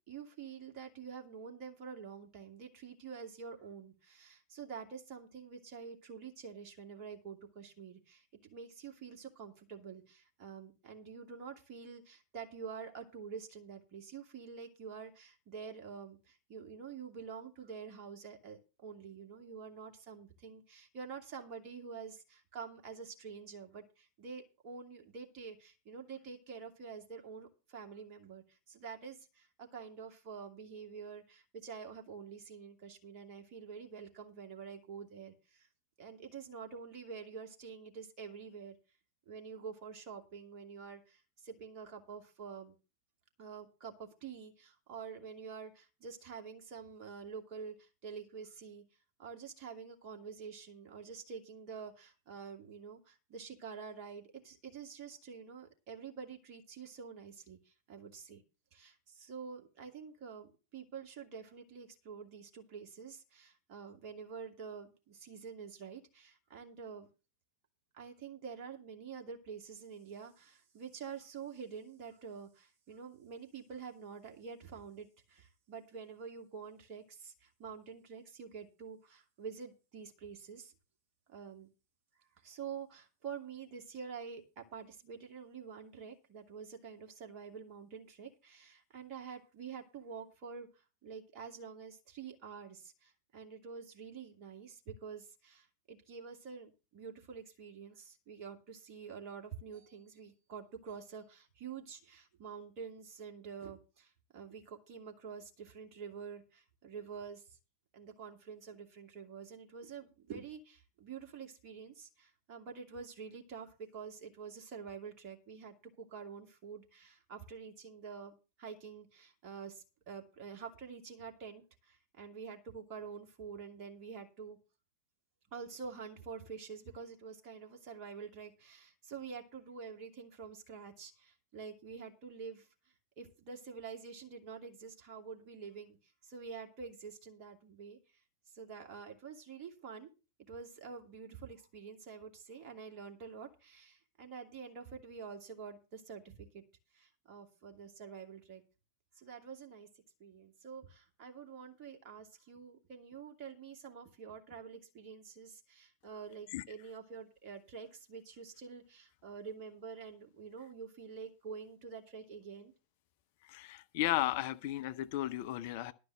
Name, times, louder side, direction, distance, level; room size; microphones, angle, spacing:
voice 1, 0.1-35.7 36.0-38.8 39.3-42.7 43.4-48.8 49.2-58.4 58.7-67.1 67.9-80.7 81.3-81.7 82.4-107.6 107.9-124.6 125.5-132.7 133.2-138.0 138.5-140.1 140.4-146.6 146.9-148.6 149.2-149.9 150.2-162.7, right 6 dB, 40° right, 2.6 m, -47 dB
voice 2, 163.5-165.9, left 14 dB, 50° left, 0.6 m, -34 dB
12.0 x 5.2 x 8.0 m
figure-of-eight pair, 90°, 0 cm